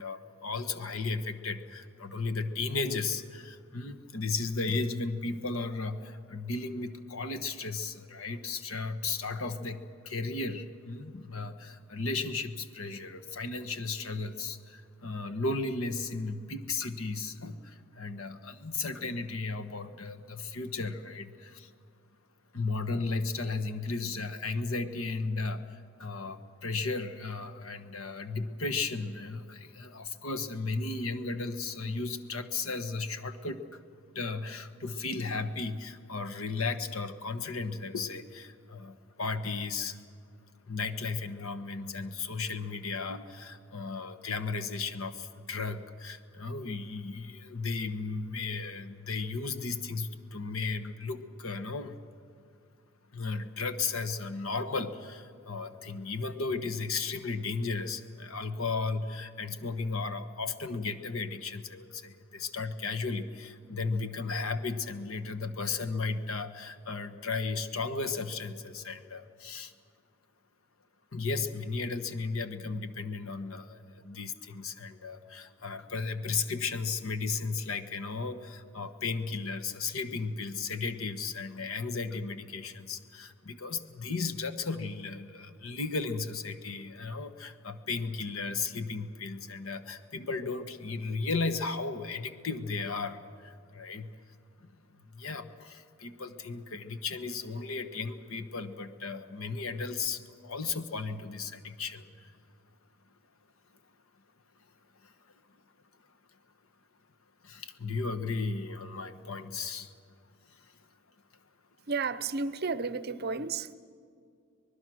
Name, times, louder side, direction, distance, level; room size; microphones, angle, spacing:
voice 1, 0.0-21.7 22.5-33.8 34.1-40.0 40.7-52.0 53.1-69.7 71.1-94.1 94.6-94.7 95.0-102.3 105.0-105.1 107.4-109.9 110.5-110.7, left 4 dB, 85° left, 1.2 m, -35 dB
voice 2, 111.9-113.7, right 4 dB, 50° right, 0.7 m, -32 dB
25.0 x 20.0 x 6.3 m
head